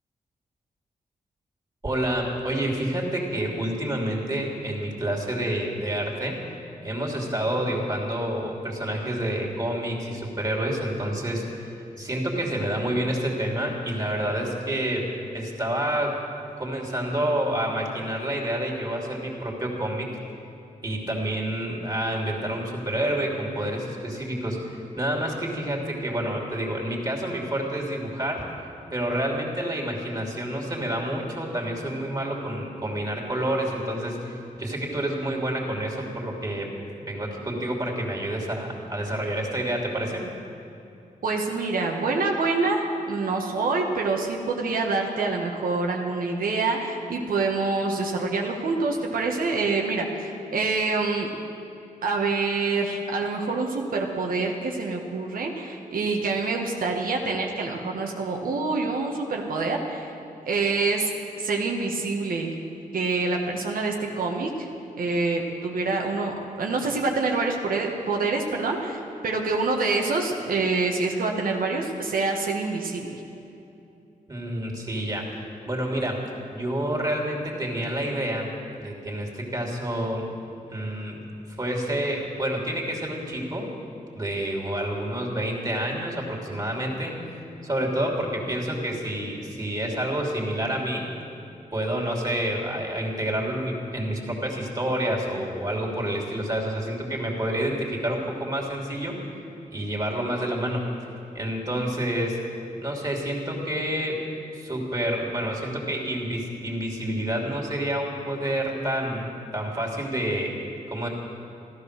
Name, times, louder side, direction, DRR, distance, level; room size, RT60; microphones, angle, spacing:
voice 1, 1.8-6.4 6.8-11.7 12.0-15.1 15.3-16.2 16.6-20.1 20.8-28.5 28.9-36.7 37.0-40.3 74.3-75.3 75.7-76.2 76.5-78.5 78.8-80.3 80.7-81.2 81.6-83.7 84.1-87.1 87.6-91.0 91.7-99.2 99.7-100.9 101.3-102.4 102.8-104.2 104.5-110.5 110.9-111.1, right 1 dB, 25° right, 0 dB, 3.0 m, -28 dB
voice 2, 41.2-51.3 52.0-60.1 60.5-62.5 62.9-64.5 64.9-73.2, right 3 dB, 80° right, 0 dB, 1.5 m, -26 dB
15.0 x 13.0 x 6.7 m, 2.8 s
wide cardioid pair, 90°, 14 cm